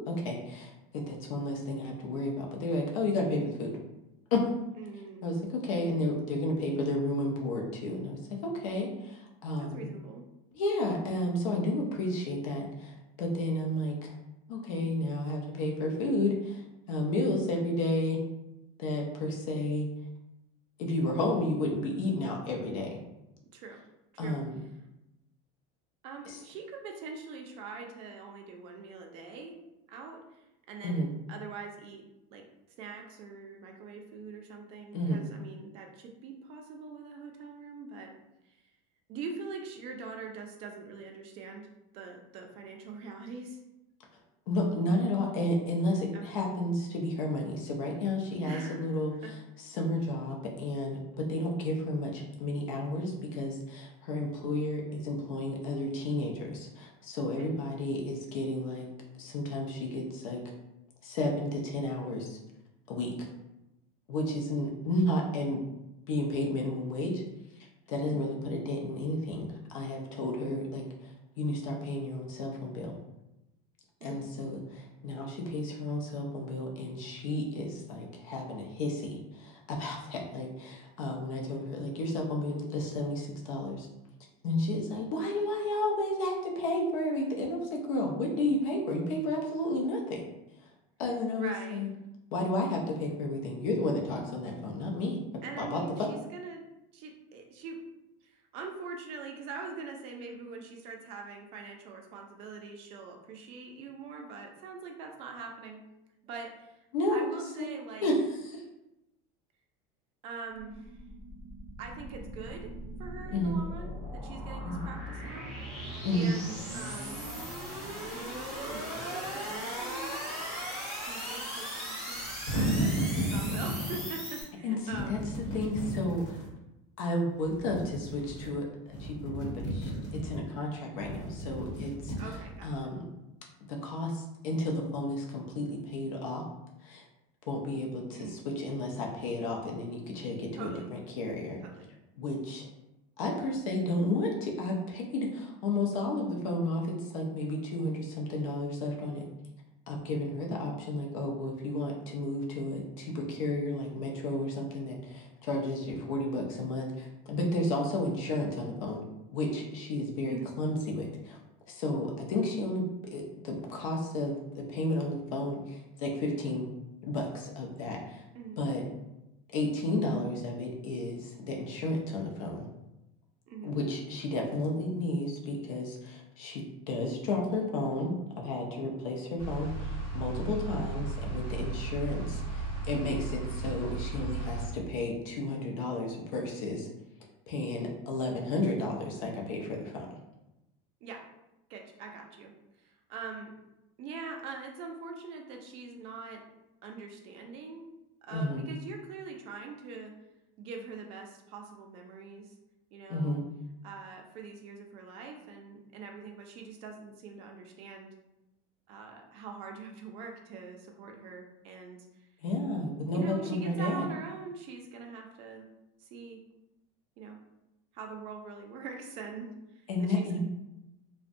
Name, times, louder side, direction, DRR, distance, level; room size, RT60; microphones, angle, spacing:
voice 1, 0.1-3.7 4.3-4.4 5.2-9.9 10.5-14.1 14.5-16.6 16.9-18.2 18.8-19.9 20.8-22.9 24.2-24.5 26.3-26.4 30.8-31.1 34.9-35.2 44.5-49.1 49.6-58.9 59.2-60.4 61.0-62.4 62.9-63.3 64.1-65.6 66.1-67.2 67.9-73.0 74.0-83.9 84.4-90.2 91.0-91.9 92.3-95.2 95.6-96.1 106.9-107.3 107.6-107.7 108.0-108.2 108.5-108.6 113.3-113.6 114.6-114.8 116.0-116.3 124.6-125.2 125.5-126.4 127.0-132.1 132.6-133.1 133.7-136.4 136.8-137.0 137.5-141.6 142.2-142.7 143.2-149.2 149.9-159.0 159.3-161.4 161.7-166.7 167.0-168.2 168.6-168.8 169.5-172.7 173.6-186.9 187.5-190.1 198.3-198.7 203.1-203.4 212.4-214.1 219.9-220.4, left 1 dB, 85° left, 0 dB, 0.5 m, -32 dB
voice 2, 4.8-5.2 9.6-10.3 23.5-23.8 24.1-24.4 26.0-29.6 29.9-32.0 32.3-32.4 32.8-38.1 38.4-38.6 39.1-41.7 41.9-43.6 46.1-46.5 48.4-49.3 57.4-57.5 68.0-68.3 74.0-74.2 91.3-91.9 95.4-96.6 96.9-97.8 98.2-105.8 106.2-108.1 110.2-111.0 111.8-115.5 116.1-117.3 118.6-120.2 121.0-125.2 132.2-132.9 138.1-138.4 140.5-140.9 141.6-141.9 160.3-160.5 168.3-168.6 173.5-173.8 191.0-191.2 191.7-192.5 192.8-193.5 194.0-196.4 196.8-197.8 198.2-200.1 200.6-202.5 202.9-203.4 203.8-208.1 208.9-212.3 213.1-215.7 216.0-216.4 217.2-217.4 217.9-220.4, right 4 dB, 35° right, 3 dB, 0.4 m, -43 dB
sound 1, 110.5-124.4, equal, ahead, 0.7 m, -39 dB
sound 2, 122.2-124.1 124.9-126.5 127.4-128.5 128.9-130.4 131.0-132.8, right 1 dB, 60° left, 1.3 m, -34 dB
sound 3, 179.4-184.7, right 3 dB, 35° left, 0.9 m, -35 dB
2.6 x 2.1 x 2.4 m, 0.91 s
supercardioid pair, 170°, 17 cm